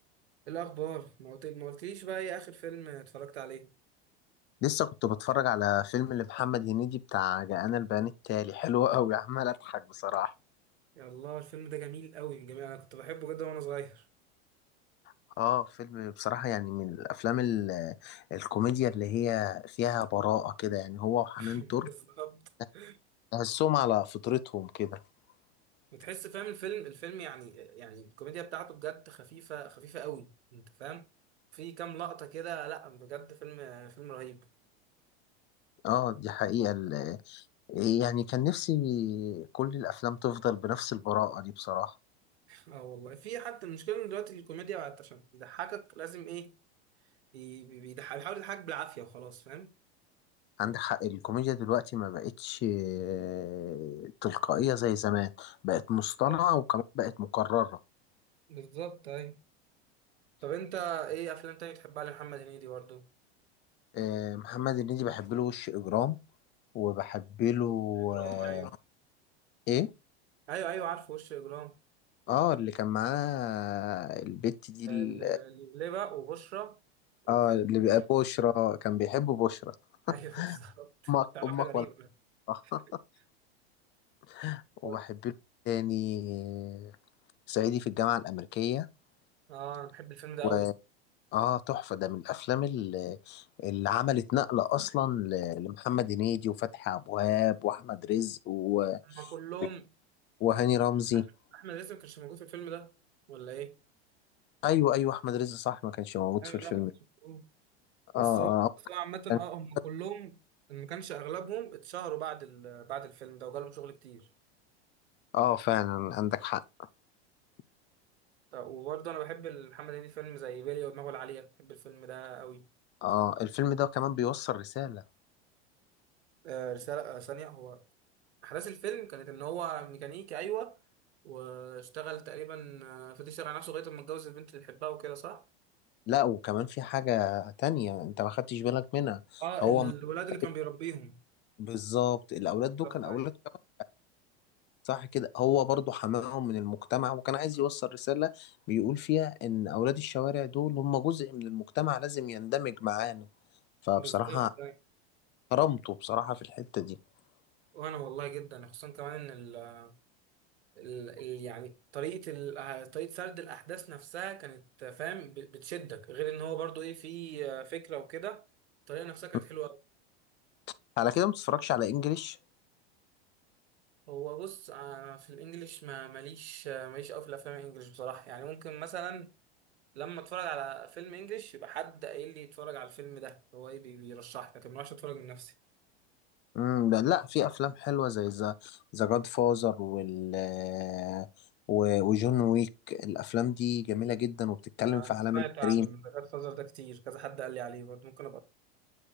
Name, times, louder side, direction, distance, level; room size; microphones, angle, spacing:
voice 1, 0.5-3.7 11.0-14.0 21.4-23.0 25.9-31.1 31.5-34.5 42.5-46.5 47.3-49.7 56.3-56.4 58.5-59.4 60.4-63.0 68.0-68.7 70.5-71.7 74.9-76.8 77.2-77.6 80.1-80.9 81.3-82.1 84.8-85.0 89.5-90.7 99.1-99.8 101.1-101.2 101.5-102.9 103.3-103.8 106.4-106.8 107.2-107.5 108.2-108.5 108.9-110.4 110.7-114.3 118.5-122.6 126.4-127.8 128.4-130.8 131.2-135.4 139.4-141.1 142.8-143.2 154.0-154.7 157.7-159.9 160.8-168.4 168.9-169.8 174.1-179.3 179.9-185.5 194.9-198.4, right 11 dB, 80° right, 1.1 m, -40 dB
voice 2, 4.6-10.3 15.4-21.9 23.3-25.0 35.8-37.4 37.7-41.9 50.6-57.8 63.9-66.2 66.7-68.7 69.7-69.9 72.3-75.4 77.3-79.7 80.1-80.6 81.1-81.9 82.5-82.8 84.3-85.3 85.7-86.9 87.5-88.9 90.4-90.7 91.3-99.0 100.4-101.2 104.6-106.9 108.1-108.7 109.3-109.4 115.3-116.6 123.0-125.0 136.1-139.9 141.6-143.3 144.8-153.3 153.8-154.5 155.5-157.0 171.0-172.4 186.5-191.3 191.7-195.9, left 12 dB, 35° left, 0.5 m, -30 dB
7.6 x 6.8 x 2.2 m
hypercardioid pair, 100°, 33 cm